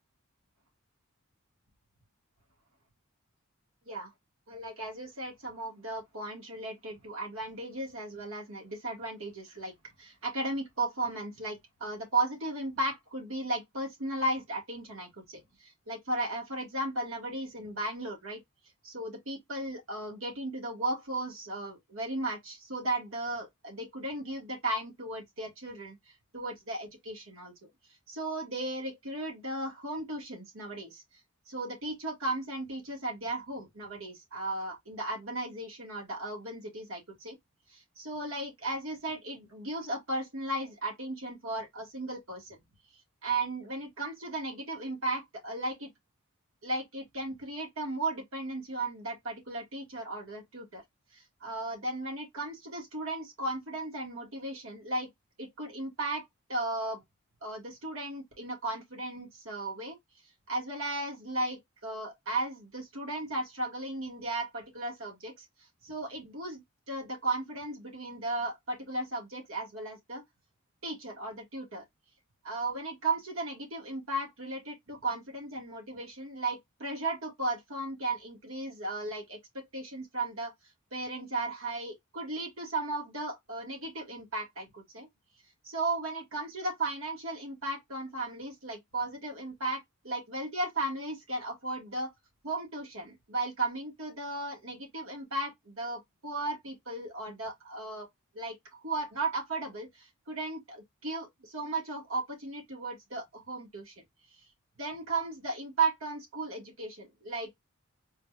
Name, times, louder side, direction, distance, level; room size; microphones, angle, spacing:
voice 1, 4.5-9.7 10.0-18.4 18.8-26.0 26.3-27.7 28.1-31.0 31.5-37.4 37.7-42.6 43.2-45.9 46.6-50.8 51.1-55.1 55.4-57.0 57.4-60.0 60.5-65.5 65.8-70.2 70.8-71.8 72.4-80.5 80.9-85.1 85.6-92.1 92.4-98.1 98.3-104.0 104.8-107.5, right 2 dB, 70° right, 1.7 m, -35 dB
4.1 x 2.4 x 3.3 m
head